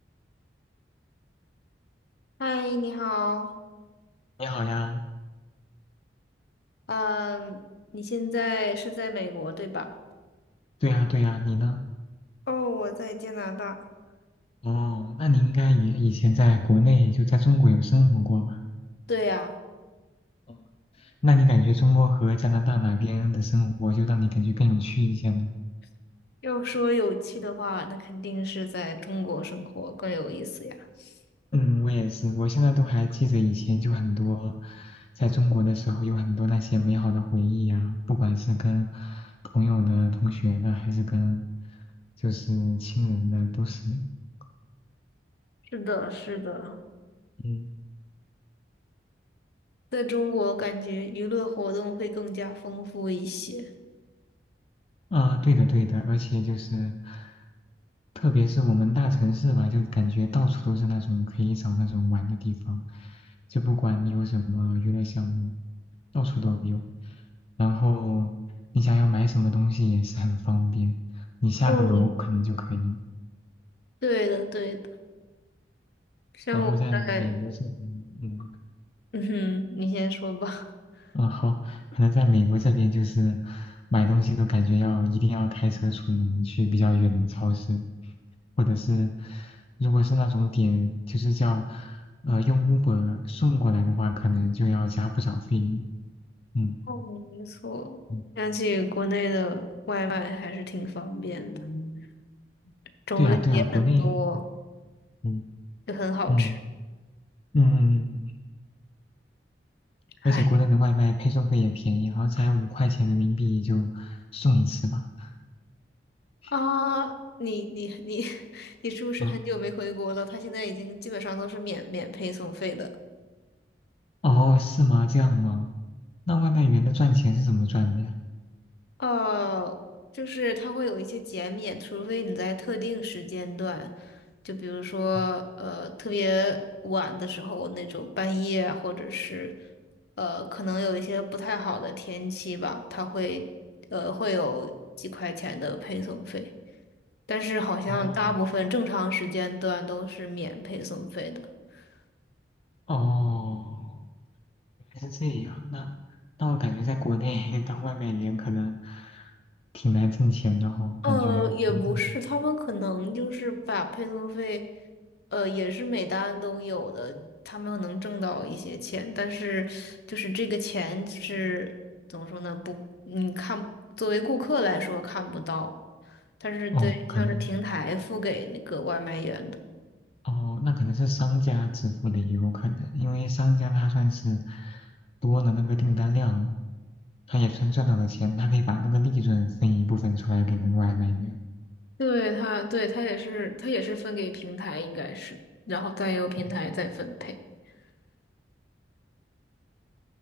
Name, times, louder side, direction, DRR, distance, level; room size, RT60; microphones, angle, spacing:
voice 1, 2.4-3.5 6.9-7.6 7.9-9.9 12.5-13.8 19.1-19.5 26.4-31.1 45.7-46.8 49.9-53.7 71.7-72.1 74.0-74.8 76.4-77.3 79.1-80.7 96.9-98.0 98.4-102.1 103.1-104.4 105.9-106.5 110.2-110.4 116.5-117.1 117.4-122.9 129.0-129.8 130.1-133.9 134.4-139.5 140.2-143.5 143.9-146.5 147.3-151.5 161.0-164.6 165.3-171.7 172.1-173.6 174.0-175.7 176.4-179.6 192.0-195.4 195.7-197.4, left 2 dB, 65° left, 9 dB, 0.7 m, -30 dB
voice 2, 4.4-5.0 10.8-11.8 14.6-18.6 20.5-20.6 21.0-25.5 31.5-41.4 42.2-44.0 47.4-47.7 55.1-57.4 58.2-65.5 66.1-67.1 67.6-68.3 68.7-73.0 76.5-78.5 81.1-87.8 88.6-95.8 96.5-96.8 98.1-98.2 103.2-104.2 105.2-105.4 106.3-106.6 107.5-108.3 110.2-115.3 116.4-116.5 119.2-119.4 124.2-125.7 126.3-128.1 147.9-148.2 152.9-154.1 154.9-155.9 156.4-159.3 159.7-162.0 176.7-177.5 180.2-184.9 185.2-186.6 187.3-191.4, left 2 dB, 35° left, 7 dB, 0.4 m, -24 dB
14.0 x 6.9 x 3.2 m, 1.3 s
head